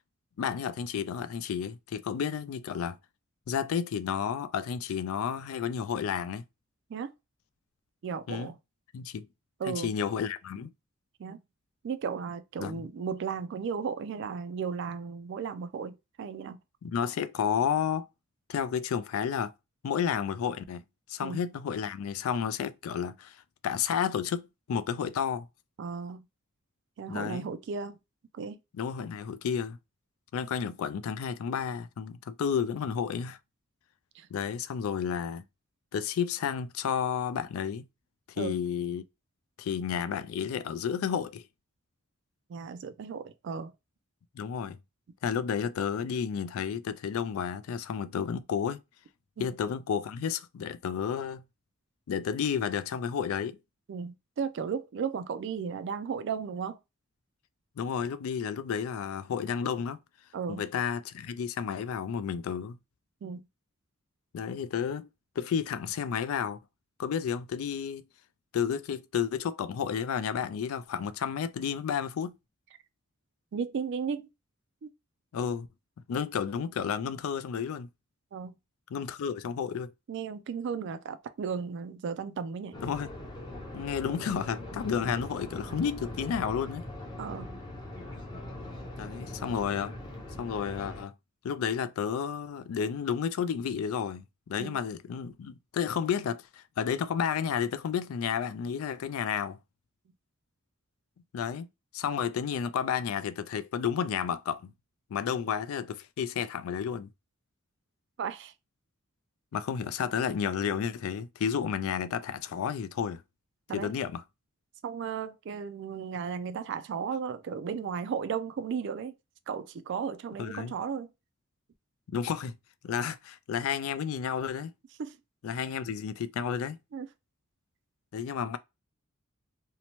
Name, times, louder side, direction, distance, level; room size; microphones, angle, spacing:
voice 1, 0.4-3.0 3.5-6.4 8.3-8.5 8.9-9.3 9.7-10.7 12.6-12.8 16.8-18.1 18.5-19.5 19.8-20.8 21.1-25.5 27.1-27.5 28.8-29.8 30.3-33.4 34.3-35.4 35.9-37.8 38.3-39.0 39.6-41.4 44.3-44.8 45.2-48.8 49.4-51.4 52.1-53.6 57.8-60.0 60.5-62.8 64.3-65.1 65.4-66.6 67.0-68.0 68.5-72.4 75.3-75.7 76.1-77.9 78.9-79.9 82.8-83.1 83.7-86.8 89.0-89.9 90.4-91.1 91.4-99.6 101.3-101.7 101.9-104.7 105.1-107.1 109.5-113.2 113.7-114.2 120.4-120.7 122.1-122.5 122.8-124.7 125.4-126.8 128.1-128.6, left 7 dB, 80° left, 0.3 m, -31 dB
voice 2, 8.0-8.6 9.6-9.9 11.2-11.4 11.8-16.6 21.2-21.4 25.8-26.3 27.0-28.0 28.3-28.6 34.1-34.3 38.4-38.6 42.5-43.7 49.4-49.6 53.9-56.8 60.3-60.7 63.2-63.4 73.5-74.3 74.8-74.9 78.3-78.6 80.1-82.8 87.2-87.5 94.6-94.8 108.2-108.5 113.7-113.9 114.8-119.1 119.5-121.1 125.0-125.2 126.9-127.1, right 6 dB, 55° right, 0.3 m, -35 dB
sound 1, 82.7-91.0, left 1 dB, 20° left, 0.6 m, -41 dB
2.7 x 2.1 x 2.9 m
head